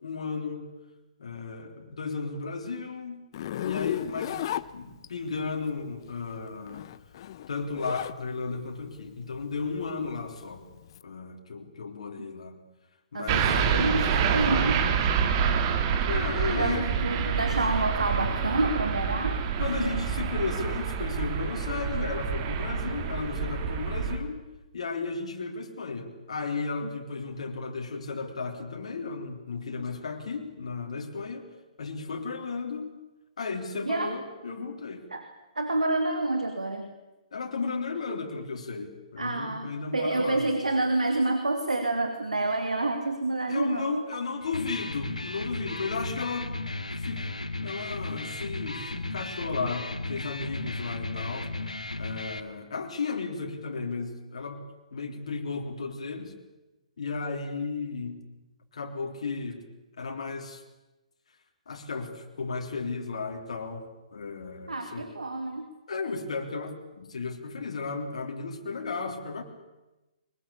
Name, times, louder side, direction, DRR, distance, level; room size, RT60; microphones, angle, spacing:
voice 1, 0.0-0.7 1.2-3.2 3.6-4.4 4.7-6.9 7.5-10.6 11.0-12.6 13.1-13.6 16.1-16.9 19.6-24.4 24.7-31.4 31.8-32.9 33.4-35.1 37.3-40.5 43.5-46.5 46.9-47.2 47.6-51.5 52.0-54.6 54.9-56.3 57.0-58.2 58.7-59.6 60.0-60.6 61.7-65.1 65.9-69.4, left 4 dB, 60° left, 3 dB, 3.4 m, -34 dB
Zipper (clothing), 3.3-5.4 6.5-8.2 8.6-11.0, left 11 dB, 40° left, 0.9 m, -34 dB
voice 2, 13.1-14.8 16.5-19.4 19.7-20.1 33.9-34.1 35.1-35.3 35.5-36.9 39.2-44.1 64.7-65.7, right 2 dB, 80° right, 6 dB, 2.8 m, -28 dB
sound 1, 13.3-24.2, right 7 dB, 35° right, 2.5 m, -27 dB
Electric guitar, 44.4-52.4, left 2 dB, 80° left, 2.1 m, -35 dB
23.0 x 21.5 x 8.6 m, 1.0 s
figure-of-eight pair, 130°, 4 cm